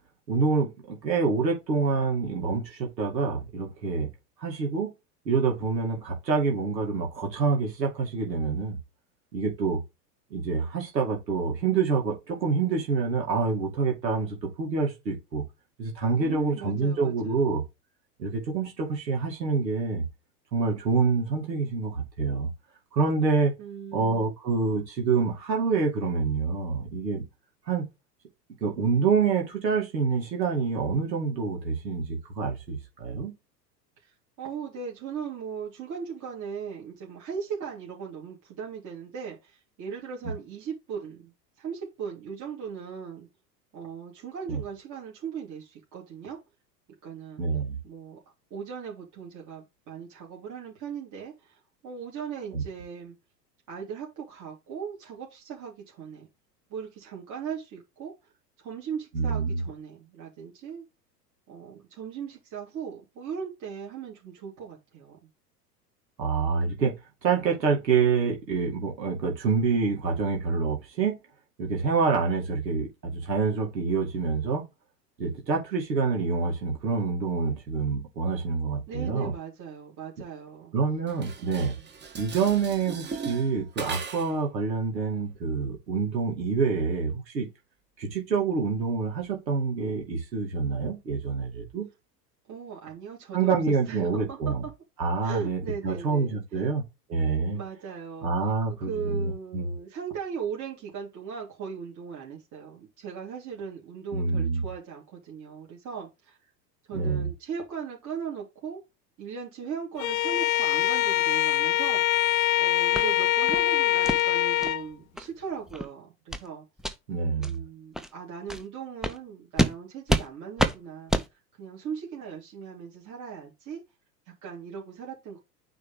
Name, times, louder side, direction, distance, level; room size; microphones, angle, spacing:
voice 1, 0.3-4.1 4.4-4.9 5.3-8.8 9.3-9.8 10.3-15.4 15.8-17.6 18.2-20.0 20.5-22.5 22.9-23.5 23.9-27.2 27.7-27.8 28.6-33.3 44.5-44.6 47.4-47.8 52.5-52.6 59.1-59.6 66.2-66.9 67.2-71.2 71.6-74.6 75.2-79.3 80.7-81.7 82.2-87.5 88.0-91.9 93.3-94.6 95.0-96.8 97.1-97.6 98.2-99.7 104.1-104.6 106.9-107.3 117.1-117.5, right 4 dB, 80° right, 2.3 m, -27 dB
voice 2, 16.2-17.4 23.6-24.2 34.0-43.3 43.7-46.4 47.0-47.5 47.8-48.2 48.5-53.1 53.7-56.3 56.7-58.1 58.6-60.8 61.5-65.2 78.9-80.7 81.4-81.8 92.5-93.5 93.9-94.7 95.2-96.7 97.5-98.5 98.9-106.4 106.9-108.8 109.2-112.3 112.6-116.6 117.4-121.1 121.6-123.8 124.3-125.4, right 7 dB, 35° right, 3.0 m, -38 dB
Dishes pots and pans, 81.1-84.4, right 5 dB, 20° right, 1.4 m, -38 dB
Bowed string instrument, 110.0-114.9, left 14 dB, 55° left, 0.6 m, -24 dB
sound 1, 112.9-113.1 113.5-113.6 114.0-114.2 114.6-114.7 115.2-115.3 115.7-115.9 116.3-116.5 116.8-116.9 117.4-117.5 117.9-118.1 118.5-118.6 119.0-119.2 119.6-119.7 120.1-120.3 120.6-120.7 121.1-121.3, right 1 dB, ahead, 0.5 m, -27 dB
9.4 x 3.6 x 3.3 m
hypercardioid pair, 90°, 50 cm